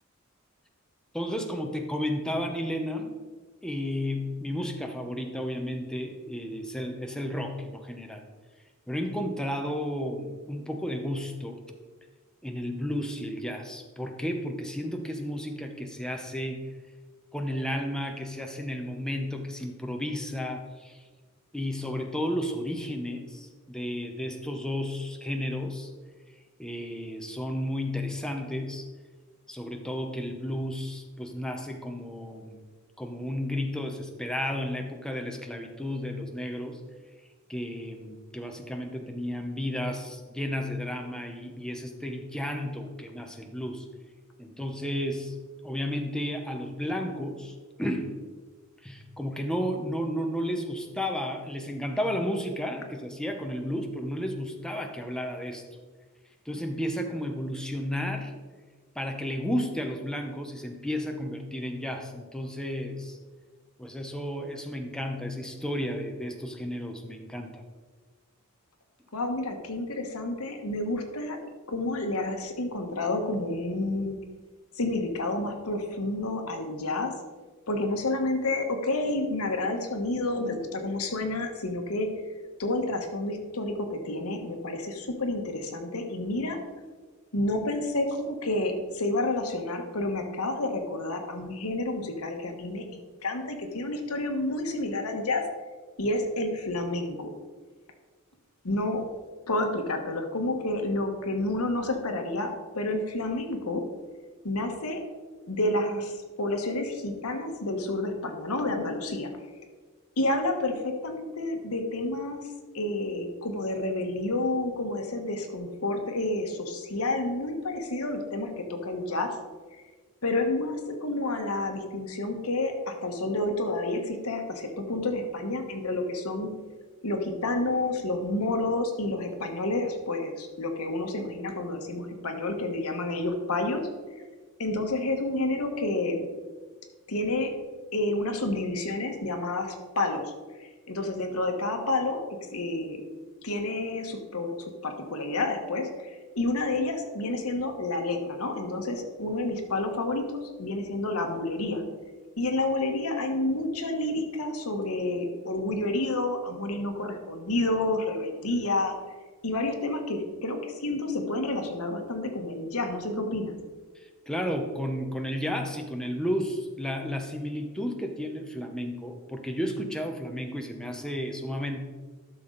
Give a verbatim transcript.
Entonces, como te comentaba, Nilena, eh, mi música favorita obviamente eh, es el, es el rock en lo general, pero he encontrado un poco de gusto en el blues y el jazz. ¿Por qué? Porque siento que es música que se hace con el alma, que se hace en el momento, que se improvisa y sobre todo los orígenes de, de estos dos géneros eh, son muy interesantes, sobre todo que el blues pues nace como, como un grito desesperado en la época de la esclavitud de los negros, que, que básicamente tenían vidas llenas de drama y, y es este llanto que nace el blues. Entonces, obviamente a los blancos como que no, no, no, no les gustaba, les encantaba la música que se hacía con el blues, pero no les gustaba que hablara de esto. Entonces empieza como a evolucionar para que le guste a los blancos y se empieza a convertir en jazz. Entonces, pues eso, eso me encanta, esa historia de, de estos géneros me encanta. Wow, mira, qué interesante. Me gusta cómo le has encontrado como un significado más profundo al jazz, porque no solamente, ok, me agrada el sonido, me gusta cómo suena, sino que todo el trasfondo histórico que tiene me parece súper interesante. Y mira, no pensé como que se iba a relacionar, pero me acabas de recordar a un género musical que a mí me encanta y que tiene una historia muy similar al jazz, y es el flamenco. No puedo explicártelo, es como que lo que uno no se esperaría, pero el flamenco nace de las poblaciones gitanas del sur de España, ¿no? De Andalucía. Y habla perfectamente de temas eh, como de rebelión, como de ese desconfort eh, social, muy parecido a los temas que toca el jazz, pero es más como a la distinción que hasta el sol de hoy todavía existe hasta cierto punto en España entre lo que son los gitanos, los moros y los españoles, pues lo que uno se imagina cuando decimos español, que le llaman ellos payos. Entonces es un género que tiene eh, unas subdivisiones llamadas palos. Entonces dentro de cada palo eh, tiene sus, sus particularidades, pues, y una de ellas viene siendo la letra, ¿no? Entonces uno de mis palos favoritos viene siendo la bulería. Y en la bulería hay mucha lírica sobre orgullo herido, amor no correspondido, rebeldía y varios temas que creo que siento se pueden relacionar bastante con el jazz. No sé qué opinas. Claro, con, con el jazz y con el blues, la, la similitud que tiene el flamenco, porque yo he escuchado flamenco y se me hace sumamente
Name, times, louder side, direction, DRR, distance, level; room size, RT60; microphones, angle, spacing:
voice 1, 1.1-3.1 3.6-8.2 8.9-11.6 12.4-16.6 17.3-21.0 21.5-25.9 26.6-28.9 29.5-32.5 33.0-36.8 37.5-43.9 44.4-45.3 45.6-48.2 48.8-55.6 56.4-58.3 58.9-63.2 63.8-67.5 164.0-171.8, equal, 5° left, 3 dB, 0.8 m, -32 dB
voice 2, 69.1-71.4 71.7-74.2 74.7-77.1 77.7-82.1 82.6-86.6 87.3-95.5 96.0-97.3 98.6-99.0 99.5-103.8 104.4-105.0 105.5-109.3 110.2-112.5 112.7-119.4 120.2-126.5 127.0-133.8 134.6-136.3 137.1-137.5 137.9-140.3 140.6-142.2 142.5-143.0 143.4-150.3 150.6-151.8 152.4-158.9 159.4-163.5, left 2 dB, 80° left, 5 dB, 1.3 m, -29 dB
12.5 x 6.3 x 3.9 m, 1.4 s
head